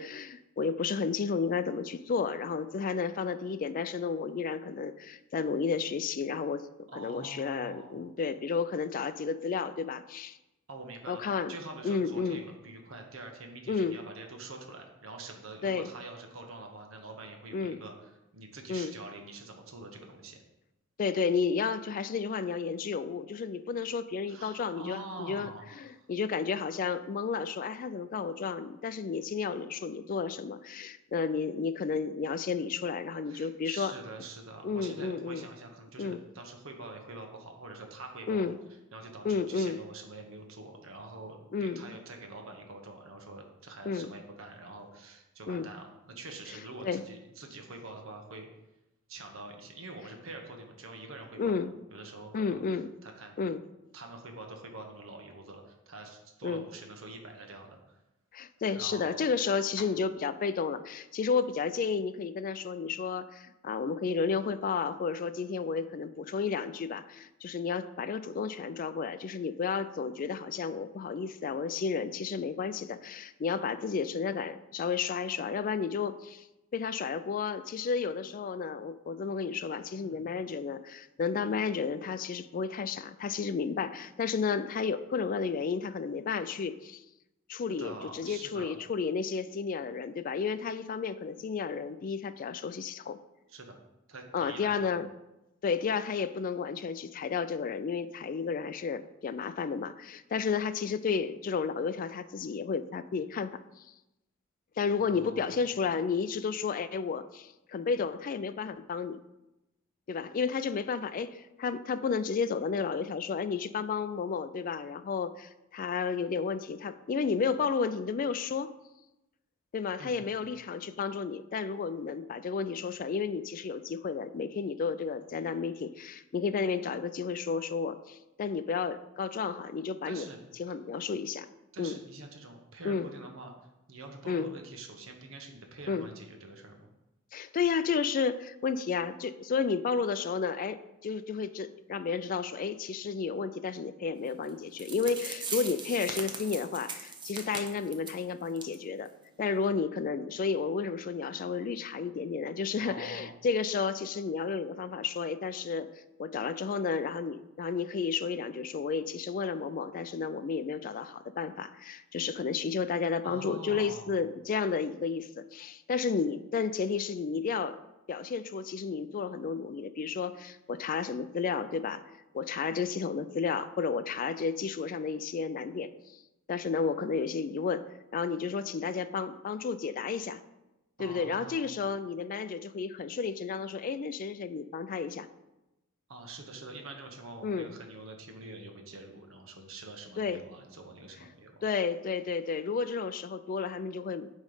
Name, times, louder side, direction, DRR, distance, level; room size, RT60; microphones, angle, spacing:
voice 1, 0.0-6.6 7.0-10.4 11.1-11.5 11.8-12.4 13.7-14.0 15.6-15.9 17.5-17.8 18.7-18.9 21.0-33.9 34.6-35.5 36.0-36.2 38.3-38.6 39.2-39.8 41.5-41.9 43.9-44.1 45.5-45.7 46.8-47.0 51.4-51.7 52.3-52.9 53.4-53.6 56.4-56.7 58.3-76.4 76.7-87.0 87.5-93.2 94.3-95.1 95.6-103.6 104.8-109.2 110.1-118.7 119.7-130.3 130.6-131.5 131.8-132.0 132.8-133.1 134.3-134.5 135.9-136.1 137.3-149.1 149.4-155.9 156.2-167.8 168.1-172.0 172.3-175.9 176.5-177.8 178.1-180.4 181.0-185.3 187.4-187.7 190.2-190.4 191.6-194.3, left 5 dB, 40° left, 13 dB, 0.3 m, -32 dB
voice 2, 6.9-8.1 10.7-20.4 24.3-26.0 33.3-38.5 38.9-48.5 49.1-51.6 51.9-53.4 53.9-58.0 58.7-59.2 80.0-80.3 87.8-88.7 93.5-93.8 94.1-94.9 105.0-105.6 120.0-120.4 130.1-130.4 131.7-133.5 133.9-136.9 152.8-153.3 163.2-164.1 181.0-181.7 186.1-191.6, right 2 dB, 75° right, 3 dB, 1.0 m, -46 dB
sound 1, 144.5-144.6 144.8-148.2 148.6-148.7 149.0-149.1 149.6-149.7, right 4 dB, 25° right, 0.6 m, -39 dB
9.1 x 3.2 x 4.9 m, 0.94 s
head